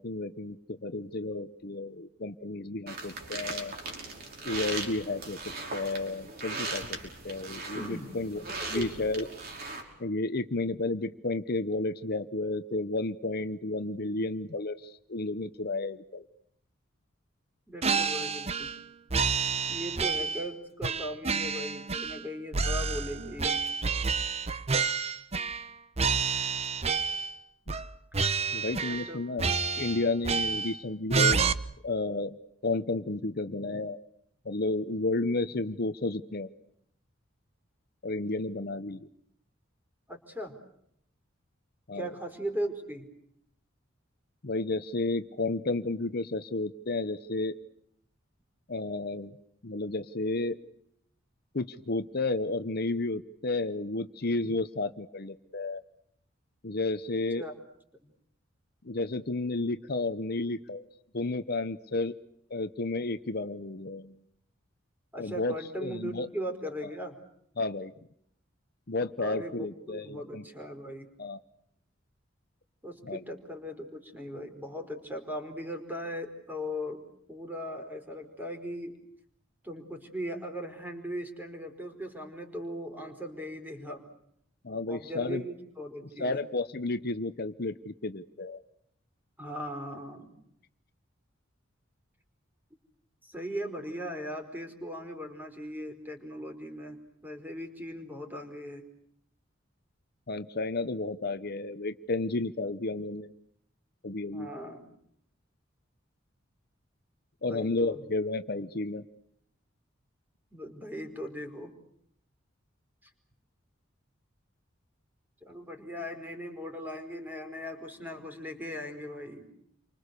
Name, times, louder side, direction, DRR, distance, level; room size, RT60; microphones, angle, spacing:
voice 1, 0.0-3.7 4.4-5.4 5.7-7.0 7.2-9.3 10.0-16.3 27.7-27.8 28.5-31.4 31.8-32.4 32.6-34.0 34.4-36.5 38.0-39.1 41.9-42.1 44.4-47.5 48.7-49.4 49.6-50.6 51.5-55.8 56.6-57.4 58.8-60.9 61.1-62.1 62.5-64.2 65.2-66.3 67.6-67.9 68.9-70.4 71.2-71.4 73.1-73.2 84.6-85.4 86.2-88.6 100.3-103.3 104.0-104.5 107.4-109.0, left 2 dB, 50° left, 10 dB, 0.9 m, -32 dB
sound 1, 2.9-9.8, right 3 dB, 50° right, 5.5 m, -39 dB
voice 2, 7.7-8.9 17.7-18.7 19.7-23.7 28.8-29.2 40.1-40.5 41.9-43.1 57.3-57.5 58.0-58.1 65.1-67.1 69.2-71.1 72.8-77.0 77.3-79.0 79.6-84.0 84.9-86.4 89.4-90.4 93.2-98.8 104.3-104.9 107.4-108.0 110.5-111.7 113.0-113.1 115.4-119.5, equal, 10° right, 5 dB, 4.5 m, -38 dB
sound 2, 17.8-18.8 19.1-20.5 20.8-22.3 22.5-25.7 26.0-27.3 27.7-27.9 28.1-29.1 29.4-30.8 31.1-31.5, right 5 dB, 30° right, 1.0 m, -29 dB
29.5 x 25.0 x 6.8 m, 0.73 s
head